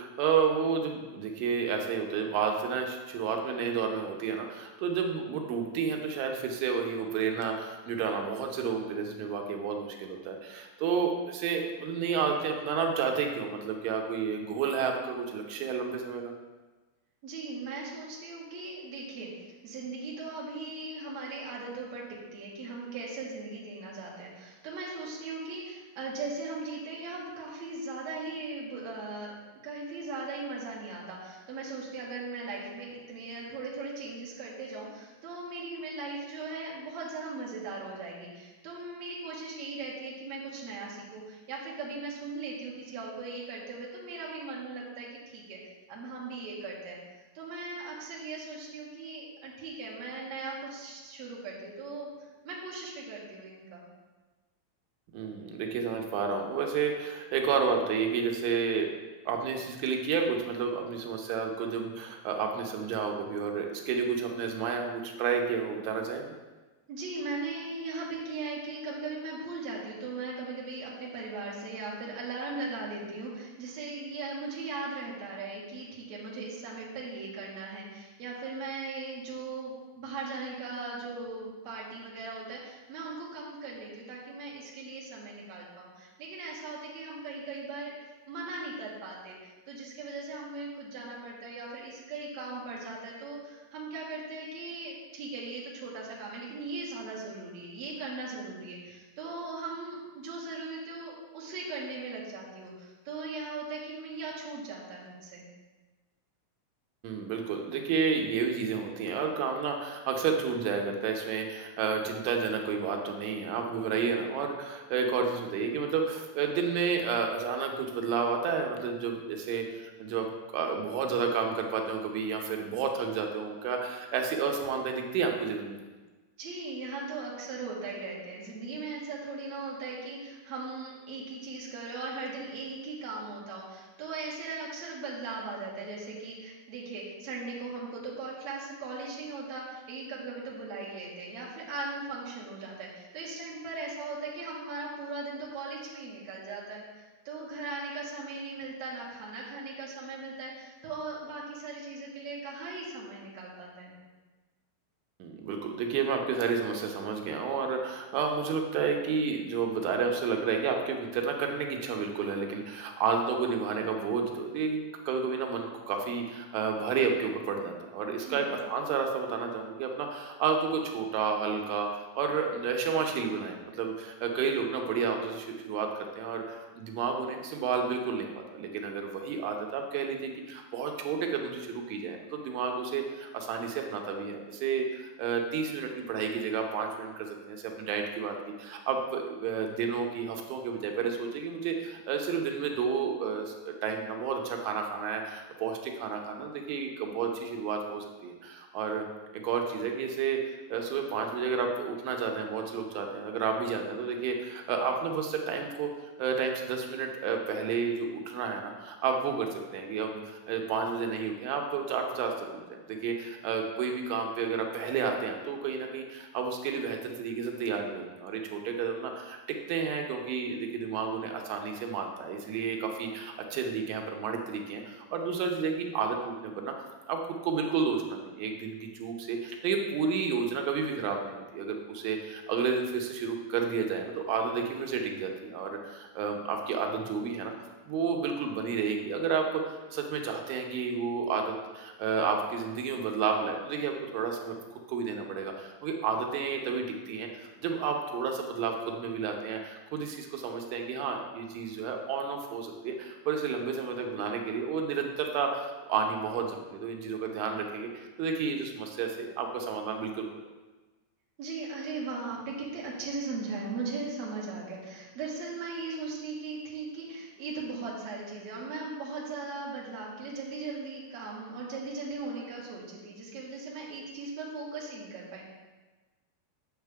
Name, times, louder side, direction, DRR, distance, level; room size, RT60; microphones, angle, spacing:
voice 1, 0.0-16.3 55.1-59.0 59.3-66.2 107.0-120.3 120.5-125.8 155.2-199.1 199.3-200.4 200.7-205.9 206.2-237.5 237.9-260.3, right 6 dB, 90° right, 3 dB, 3.3 m, -31 dB
voice 2, 17.2-47.0 47.3-52.1 52.4-53.9 66.9-105.5 126.4-154.0 168.2-168.5 261.4-275.4, right 3 dB, 55° right, -4 dB, 2.0 m, -39 dB
9.3 x 6.5 x 3.5 m, 1.2 s
omnidirectional pair, 5.3 m